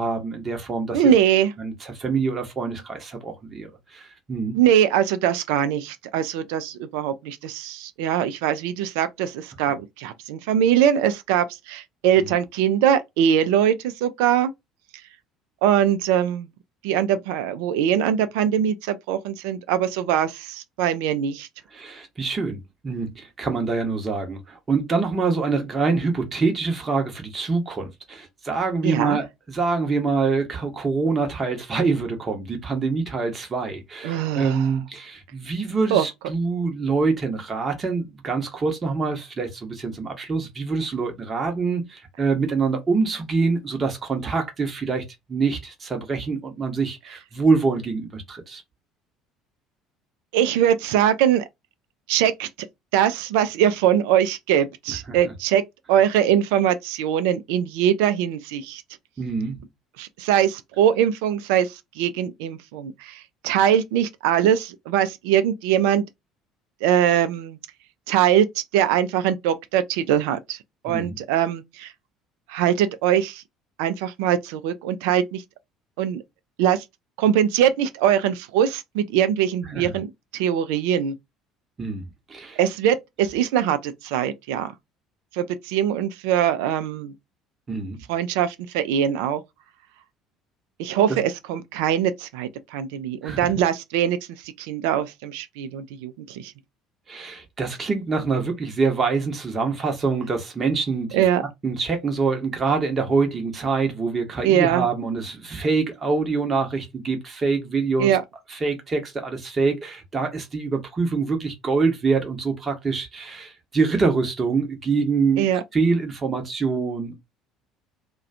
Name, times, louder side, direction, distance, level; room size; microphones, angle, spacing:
voice 1, 0.0-1.1 1.6-4.6 12.2-12.3 21.7-48.6 55.1-55.2 59.2-59.6 70.9-71.2 79.7-79.9 81.8-82.6 87.7-88.0 91.1-91.2 93.2-93.5 97.1-101.2 101.6-108.2 108.5-115.5 115.7-117.2, right 4 dB, 30° right, 0.8 m, -25 dB
voice 2, 0.9-1.5 4.5-14.5 15.6-16.5 16.8-21.5 28.8-29.2 34.0-34.6 35.9-36.1 50.3-51.4 52.1-52.5 52.9-55.6 55.9-58.8 60.0-66.0 66.8-67.6 68.1-68.5 68.7-70.6 70.8-71.9 72.5-73.4 73.8-75.4 76.0-76.2 76.6-76.8 77.2-81.1 82.6-84.7 85.3-87.1 88.1-89.4 90.8-94.2 94.6-96.5 101.1-101.4 104.4-104.9 108.0-108.2 115.4-115.6, right 10 dB, 65° right, 0.3 m, -22 dB
2.3 x 2.2 x 2.5 m
figure-of-eight pair, 55°, 0 cm